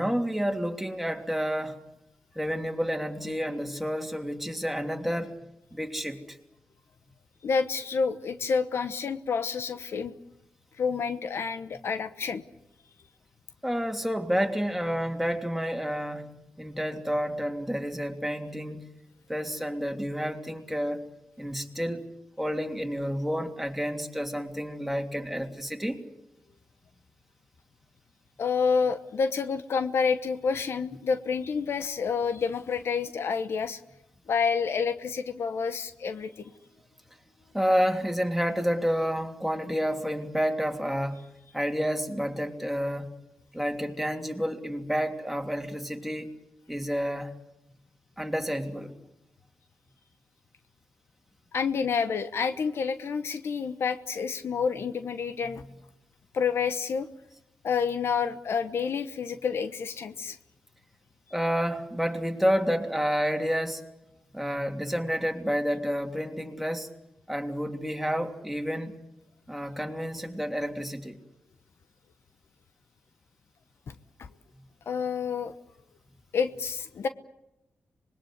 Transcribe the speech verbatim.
Now we are looking at the renewable energy and the source, which is another big shift. That's true. It's a constant process of improvement and adaptation. Uh, so back in, uh, back to my uh, entire thought, and there is a painting press, and uh, do you have think uh, in still holding in your own against uh, something like an electricity? Uh, that's a good comparative question. The printing press uh, democratized ideas, while electricity powers everything. Uh, isn't had that uh, quantity of impact of uh, ideas, but that uh, like a tangible impact of electricity is uh, undesirable. Undeniable. I think electricity impacts is more intimate and pervasive uh, in our uh, daily physical existence. Uh, but without that uh, ideas uh, disseminated by that uh, printing press, and would we have even uh, convinced that electricity? Uh, it's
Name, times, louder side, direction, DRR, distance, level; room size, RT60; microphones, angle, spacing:
voice 1, 0.0-1.8 2.3-5.4 5.7-6.4 13.6-16.3 16.6-18.8 19.3-21.1 21.4-22.1 22.4-26.0 37.4-41.2 41.5-43.1 43.5-46.3 46.7-47.3 48.2-49.0 55.4-55.7 61.3-63.8 64.3-66.9 67.3-68.9 69.5-71.2, equal, 5° right, 3 dB, 3.0 m, -29 dB
voice 2, 7.4-10.1 10.8-12.4 28.4-33.8 34.3-36.3 51.5-55.6 56.3-57.1 57.6-60.4 73.9-74.3 74.9-75.5 76.3-77.1, left 5 dB, 70° left, 11 dB, 1.1 m, -29 dB
26.0 x 21.0 x 8.1 m, 0.88 s
cardioid pair, 60°, 4 cm